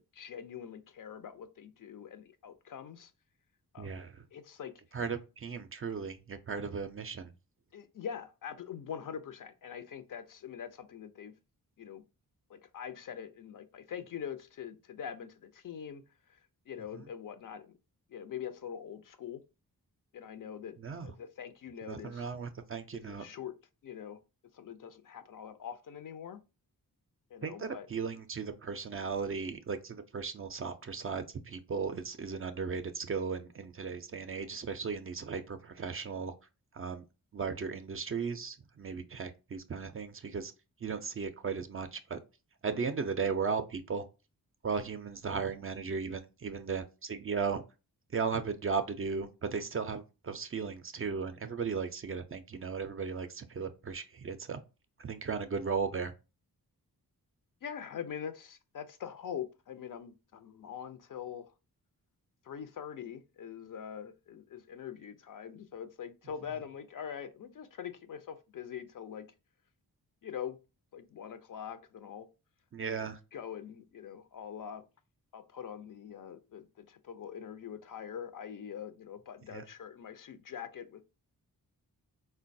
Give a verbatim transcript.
genuinely care about what they do and the outcomes. Um, yeah. It's like you're part of a team, truly. You're part of a mission. Yeah, one hundred percent. And I think that's, I mean, that's something that they've, you know, like I've said it in like my thank you notes to, to them and to the team, you know, mm-hmm. and whatnot. You know, maybe that's a little old school. You know, I know that no, the thank you note nothing is wrong with the thank you note. Short, you know, it's something that doesn't happen all that often anymore. You know, I think that but, appealing to the personality, like to the personal softer sides of people is, is an underrated skill in, in today's day and age, especially in these hyper professional, um, larger industries, maybe tech, these kind of things, because you don't see it quite as much. But at the end of the day, we're all people. We're all humans, the hiring manager, even even the C E O. They all have a job to do, but they still have those feelings too. And everybody likes to get a thank you note. Everybody likes to feel appreciated. So I think you're on a good roll there. Yeah, I mean that's that's the hope. I mean I'm I'm on till three thirty is uh is, is interview time. So it's like till then I'm like, all right, let me just try to keep myself busy till like, you know, like one o'clock. Then I'll yeah go and you know I'll uh I'll put on the uh the, the typical interview attire, that is, uh, you know, a button down yeah. shirt and my suit jacket with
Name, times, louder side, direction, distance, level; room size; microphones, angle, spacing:
voice 1, 0.0-3.1 3.7-4.0 4.3-4.7 7.7-11.3 11.8-12.0 12.5-16.0 16.3-16.4 16.7-17.8 18.1-19.4 20.1-22.2 22.9-23.5 23.8-24.2 24.5-26.4 27.3-27.9 57.6-61.5 62.4-69.3 70.2-70.6 70.9-72.3 72.9-74.8 75.3-81.1, left 8 dB, 55° left, 0.5 m, -43 dB
voice 2, 3.8-4.1 4.9-7.3 20.8-21.1 21.8-23.2 27.4-36.3 36.7-37.1 37.3-40.5 40.8-42.2 42.6-44.0 44.6-47.6 48.1-54.6 55.0-56.1 72.7-73.2 79.5-79.6, right 5 dB, 35° right, 0.4 m, -36 dB
3.7 x 2.2 x 2.5 m
cardioid pair, 55°, 38 cm